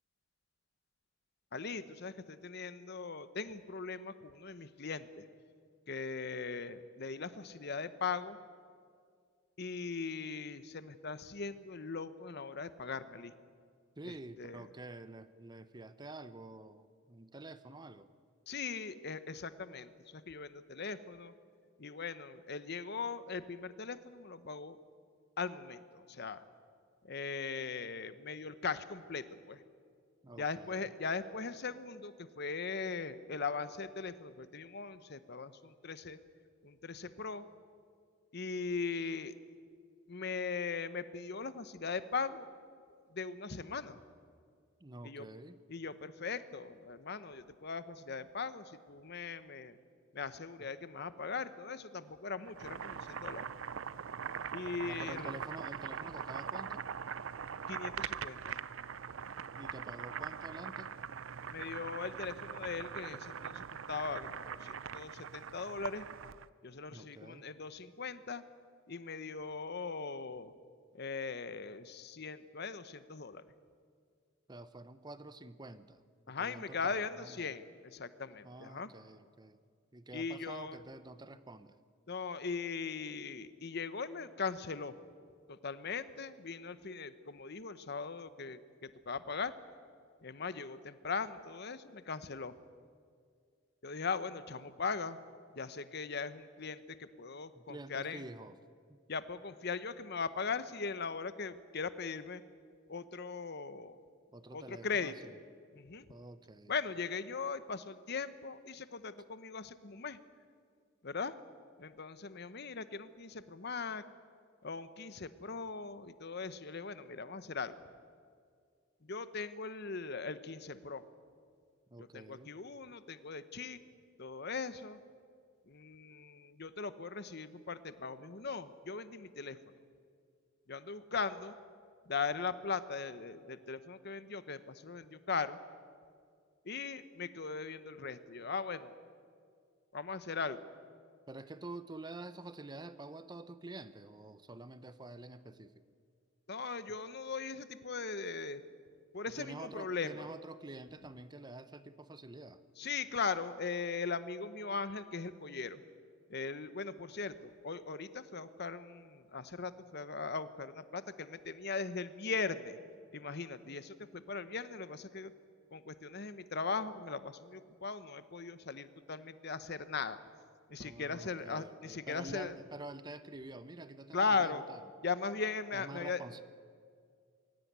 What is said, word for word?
Ali, tú sabes que estoy teniendo, tengo un problema con uno de mis clientes, que le di la facilidad de pago y se me está haciendo el loco en la hora de pagarme, Ali. Sí, Este, pero que le, le fiaste algo, un teléfono o algo. sí, e- exactamente. Tú sabes que yo vendo teléfonos y bueno, él llegó, el primer teléfono me lo pagó al momento, o sea, eh, me dio el cash completo, pues. Ya Ok, después, ya después el segundo, que fue el avance de teléfono, porque tenía un once, después avanzó un trece, un trece Pro, y me, me pidió la facilidad de pago de una semana. Y ok. yo, y yo, perfecto, hermano, yo te puedo dar facilidad de pago si tú me, me, me das seguridad de que me vas a pagar y todo eso. Tampoco era mucho, eran como cien dólares. Ah, pero Y el teléfono, el teléfono costaba cuánto quinientos cincuenta. y te pagó cuánto adelante. Me dio el teléfono de él, que en ese entonces costaba como ciento setenta dólares. Yo se lo recibí Ok, como en en doscientos cincuenta y me dio eh, cien, eh, doscientos dólares. o sea, fueron cuatrocientos cincuenta que Ajá, y me quedaste quedaba debiendo pagando. cien, exactamente. Ah, ok, Ajá. ok. ¿Y qué ha Y pasado que yo, te, no te responde? no, y, y llegó y me canceló totalmente. Vino al fin, como dijo, el sábado que, que tocaba pagar. Es más, llegó temprano y todo eso, me canceló. Yo dije, ah, bueno, el chamo paga. Ya sé que ya es un cliente que puedo Un cliente confiar en, fijo. ya puedo confiar yo que me va a pagar si en la hora que quiera pedirme otro, Otro otro teléfono crédito. así. Ujú. Ok. Bueno, llegué yo y pasó el tiempo y se contactó conmigo hace como un mes, ¿verdad? Entonces me dijo, mira, quiero un quince Pro Max o un quince Pro y todo eso. Yo le dije, bueno, mira, vamos a hacer algo. Yo tengo el, el quince Pro. Yo Ok. tengo aquí uno, tengo de chip, todo eso. Mm, yo te lo puedo recibir por parte de pago. Me dijo, no, yo vendí mi teléfono. Yo ando buscando darle la plata del, del teléfono que vendió, que de paso lo vendió caro, y me quedo debiendo el resto. Yo, ah, bueno, vamos a hacer algo. Pero es que tú, tú le das esas facilidades de pago a todos tus clientes o solamente fue a él en específico. No, yo no doy ese tipo de, de- de- por O ese tienes mismo otro, tienes problema. otros clientes también que le das ese tipo de facilidad. Sí, claro, eh, el amigo mío Ángel, que es el pollero. Él, bueno, por cierto, hoy, ahorita fue a buscar un, hace rato fue a, a buscar una plata que él me tenía desde el viernes, imagínate, y eso que fue para el viernes, lo que pasa es que con cuestiones de mi trabajo, que me la paso muy ocupado, no he podido salir totalmente a hacer nada, ni siquiera Ah, ok, hacer, a- ok. ni siquiera Pero él, hacer, ya- pero él te escribió, mira, aquí te tengo dinero y claro, tal. ya más bien él me, Es me más había, responsable.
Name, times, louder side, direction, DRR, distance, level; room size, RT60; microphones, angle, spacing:
voice 1, 1.5-5.3 5.9-8.4 9.6-13.3 14.0-14.6 18.5-21.3 21.8-24.8 25.4-26.4 27.0-29.6 30.4-36.2 36.6-37.4 38.3-39.3 40.1-42.5 43.1-44.0 45.0-45.3 45.7-49.8 50.1-53.4 54.5-55.3 57.7-58.6 61.5-66.1 66.6-68.4 68.9-70.5 70.9-73.4 76.3-78.9 80.1-80.8 82.1-84.9 85.5-89.5 90.2-92.5 93.8-95.2 95.5-98.2 99.1-102.4 102.9-104.0 104.5-105.3 105.7-106.1 106.7-110.2 111.0-111.4 111.8-114.0 114.6-117.8 119.0-121.0 122.0-123.8 124.2-125.0 125.7-129.6 130.7-131.5 132.1-135.6 136.6-138.9 139.9-140.6 146.5-148.6 149.1-150.3 152.8-155.8 156.3-162.8 163.1-165.3 165.7-170.2 170.7-172.5 174.1-174.6 175.0-176.2, left 5 dB, 55° left, 13 dB, 1.0 m, -39 dB
voice 2, 14.0-18.1 30.2-30.9 44.8-45.6 54.8-56.8 59.6-60.9 66.9-67.5 74.5-76.0 76.4-77.5 78.4-79.6 79.9-81.8 97.5-98.6 98.9-99.0 104.3-105.4 106.1-106.7 121.9-122.5 141.3-145.7 149.3-152.6 170.8-174.8 175.7-176.4, right 2 dB, 20° right, 13 dB, 0.8 m, -48 dB
Boiling, 52.4-66.5, right 7 dB, 90° right, 0.6 m, -42 dB
22.5 x 16.5 x 9.5 m, 2.1 s
head